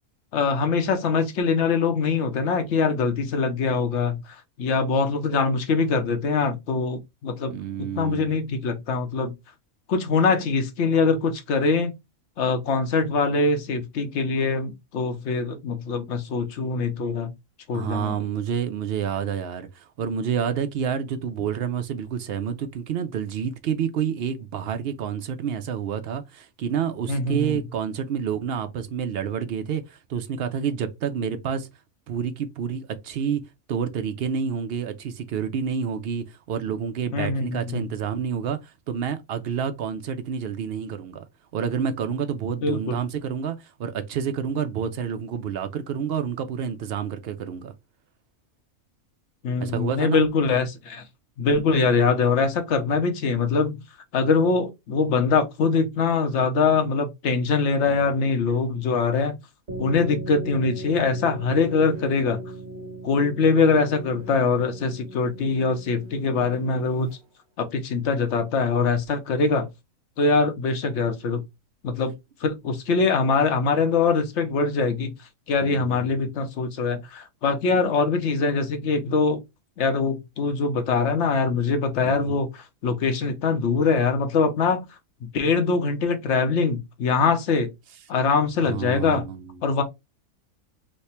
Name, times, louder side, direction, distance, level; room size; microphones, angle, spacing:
voice 1, 0.3-7.6 8.0-9.3 9.9-12.0 12.4-17.3 17.7-18.2 27.1-27.5 37.1-37.8 42.6-43.0 49.4-51.0 51.4-53.8 54.1-59.4 59.8-62.4 63.0-67.1 67.6-69.7 70.2-71.5 71.8-72.1 72.4-75.1 75.5-79.4 79.8-84.9 85.3-87.7 88.1-89.3 89.6-89.8, left 4 dB, 60° left, 0.9 m, -23 dB
voice 2, 7.5-8.3 17.7-31.7 32.1-33.4 33.7-41.2 41.5-47.7 49.6-50.2 57.9-58.0 75.6-76.0 82.0-82.4 88.6-89.6, right 7 dB, 65° right, 0.6 m, -29 dB
sound 1, 59.7-67.1, right 2 dB, 35° right, 1.1 m, -38 dB
3.2 x 2.1 x 4.2 m
omnidirectional pair, 1.5 m